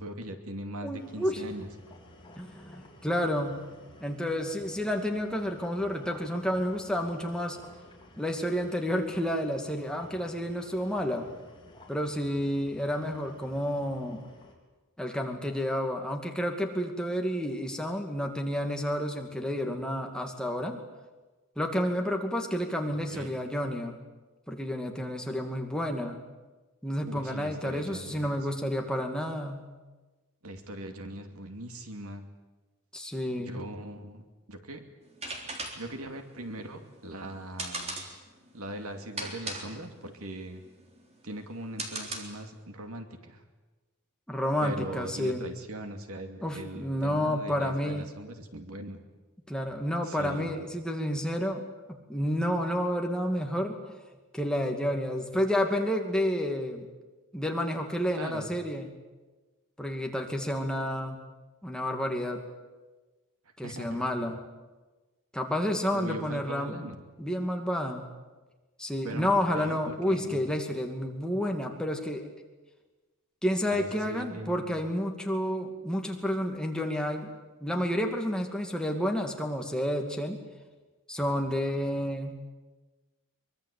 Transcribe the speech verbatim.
Creo que ya tiene más de quince Uy, años. claro. Entonces sí, sí le han tenido que hacer como sus retoques, aunque a mí me gustaba mucho más la historia anterior que la de la serie, aunque la serie no estuvo mala, pero sí era mejor como el canon que llevaba. Aunque creo que Piltover y, y Sound no tenían esa evolución que le dieron a- hasta ahora. Lo que a mí me preocupa es que le cambien la historia a Jonia, porque Jonia tiene una historia muy buena. No se Uy, pongan sí, a la editar historia de eso, Johnny si no me es, gustaría para nada. la historia de Johnny es buenísima. Sí, Yo, ¿yo qué? Yo quería ver primero la, la de la ciudad de las sombras porque tiene como una entonación más romántica. romántica, Pero sí me sí. traiciona, o sea, el, Uf, el tema no, de la para ciudad de las mí. sombras es muy bueno. Claro, no, para mí, Sí, si te soy sincero, no, no va a haber nada mejor que la de Johnny. Pues ya depende de, del manejo que le den a la claro. serie, porque qué tal que sea una, una barbaridad, que sea mala. Capaces son de Muy malvada, ponerla ¿no? bien malvada. Sí, Pero no, no ojalá creo no. Uy, es que la porque historia es muy buena, pero es que, ¿quién a sabe qué veces se hagan? vuelve... Porque hay mucho, muchos personajes, en Johnny hay, la mayoría de personajes con historias buenas, como Seth, Shen, son de,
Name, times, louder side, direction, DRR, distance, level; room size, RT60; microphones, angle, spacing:
voice 1, 0.0-1.7 23.1-23.4 27.0-28.4 30.4-32.3 33.4-34.8 35.8-38.0 38.5-40.6 41.2-43.4 44.6-49.0 50.0-50.5 58.2-58.5 63.6-64.1 65.9-67.0 69.0-70.5 73.7-74.8, right 1 dB, 70° right, 6 dB, 2.6 m, -40 dB
voice 2, 0.8-1.4 2.4-3.6 4.0-7.6 8.2-11.3 11.9-14.2 15.0-20.8 21.6-24.0 24.5-26.2 26.8-29.7 32.9-33.6 44.3-45.5 46.4-48.1 49.5-51.6 51.9-53.8 54.3-56.9 57.3-58.8 59.8-61.2 61.6-62.4 63.6-64.4 65.3-66.9 67.2-68.0 68.8-72.3 73.4-77.3 77.6-80.4 81.1-82.4, equal, 5° left, 2 dB, 2.4 m, -30 dB
sound 1, 1.0-14.5, left 1 dB, 20° left, 3.9 m, -53 dB
sound 2, 35.0-42.6, right 2 dB, 30° right, 3.6 m, -39 dB
23.5 x 22.5 x 8.5 m, 1.2 s
head